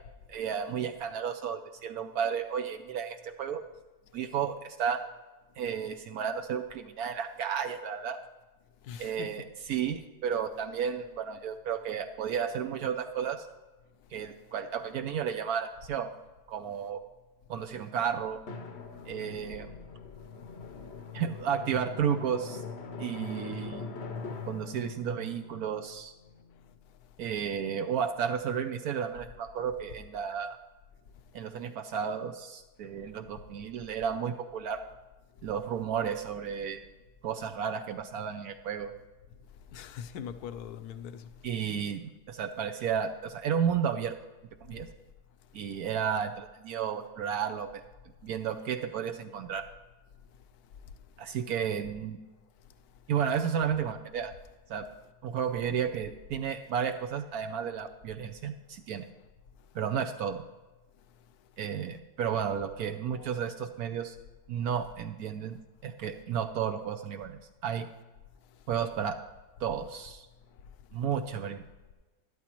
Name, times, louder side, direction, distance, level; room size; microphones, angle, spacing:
voice 1, 0.3-3.6 4.1-5.0 5.6-8.2 9.0-13.5 14.1-16.1 16.5-17.0 17.5-18.4 19.1-19.7 21.1-22.6 23.0-23.9 24.5-26.1 27.2-30.6 31.3-34.8 35.4-36.8 37.2-38.9 41.4-44.1 44.6-44.9 45.5-47.7 48.2-49.6 51.2-52.2 53.1-54.3 54.7-54.9 55.2-59.0 59.7-60.4 61.6-64.2 64.5-67.9 68.7-69.2 69.6-70.3 70.9-71.6, right 8 dB, 70° right, 1.1 m, -32 dB
voice 2, 8.8-9.3 39.7-41.3 63.1-63.3, left 8 dB, 75° left, 1.1 m, -41 dB
Drum, 18.5-26.8, left 5 dB, 50° left, 0.9 m, -42 dB
12.5 x 11.5 x 3.0 m
omnidirectional pair, 1.7 m